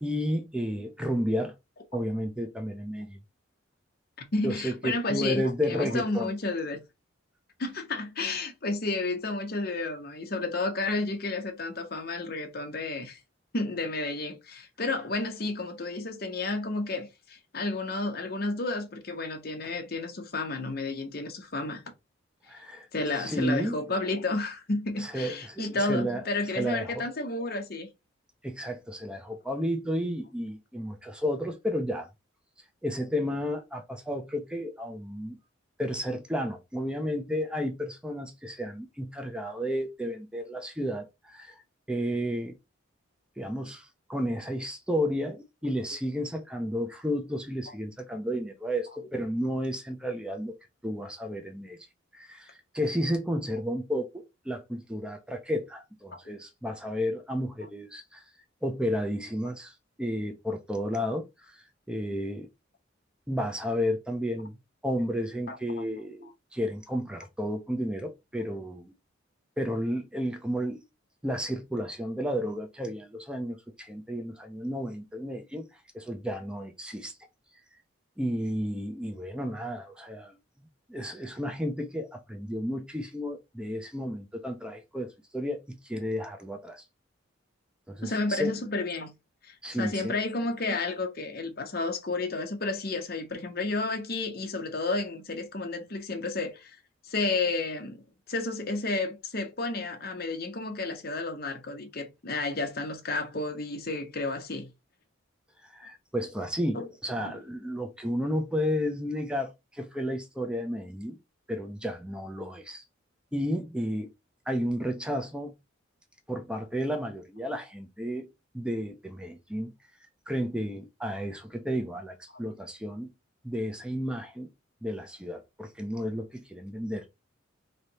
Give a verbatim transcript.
y eh, rumbear, obviamente también en Medellín. Yo sé que Bueno, pues tú sí, eres de he visto reggaetón. muchos videos. Pues sí, he visto muchos videos, ¿no? Y sobre todo Karol G que le hace tanta fama al reggaetón de, de Medellín. Pero bueno, sí, como tú dices, tenía como que algunos, algunas dudas, porque bueno, tiene, tiene su fama, ¿no? Medellín tiene su fama. Se la, se la Sí, dejó Pablito se, y se, se todo. la, Pero se quería la saber qué tan dejó, seguro, así. exacto, se la dejó Pablito y, y, y muchos otros, pero ya ese tema ha pasado creo que a un tercer plano. Obviamente hay personas que se han encargado de, de vender la ciudad, eh, digamos, con esa historia y le siguen sacando frutos y le siguen sacando dinero a esto, pero no es en realidad lo que tú vas a ver en Medellín. Que sí se conserva un poco la cultura traqueta. Entonces vas a ver a mujeres operadísimas eh, por todo lado. Eh, Vas a ver también hombres en que quieren comprar todo con dinero, pero, pero el, el- como el- la circulación de la droga que había en los años ochenta y en los años noventa en Medellín, eso ya no existe. Y, y bueno, nada, o sea, es, es una gente que aprendió muchísimo de ese momento tan trágico de su historia y quiere dejarlo atrás. O sea, Entonces, me parece se, súper bien. O sea, sí, siempre se, hay como que algo que el pasado oscuro y todo eso, pero sí, o sea, y por ejemplo, yo aquí, y sobre todo en series como Netflix, siempre se, se, se, asocia- se, se pone a, a Medellín como que la ciudad de los narcos y que ah, ya están los capos y se creó así. pues fue así. O sea, lo que uno no puede es negar que fue la historia de Medellín, pero ya no lo es. Y eh, hay un rechazo por parte de la mayoría de la gente de, de Medellín frente a eso que te digo, a la explotación de esa imagen de la ciudad, porque no es lo que quieren vender.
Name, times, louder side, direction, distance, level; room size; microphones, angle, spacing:
voice 1, 0.0-1.5 1.9-3.2 4.4-6.3 22.5-22.9 23.1-23.8 25.0-26.3 26.5-27.1 28.4-32.1 32.8-35.4 35.8-41.6 41.9-42.5 43.4-50.6 50.8-51.8 52.1-58.2 58.6-62.5 63.3-64.6 64.8-68.9 69.6-70.8 71.2-77.2 78.2-86.8 87.9-88.6 89.6-90.2 105.6-111.2 111.5-112.8 113.3-114.1 114.5-115.6 116.3-118.3 118.5-119.7 120.3-123.1 123.4-124.5 124.8-127.1, equal, 5° right, 0.5 m, -32 dB
voice 2, 4.3-6.8 7.6-13.2 13.5-21.8 22.9-27.9 65.5-65.6 88.0-89.1 89.4-96.7 97.1-98.0 98.3-104.7 106.7-106.9 107.2-107.3, left 3 dB, 45° left, 0.9 m, -31 dB
3.3 x 2.8 x 4.1 m
head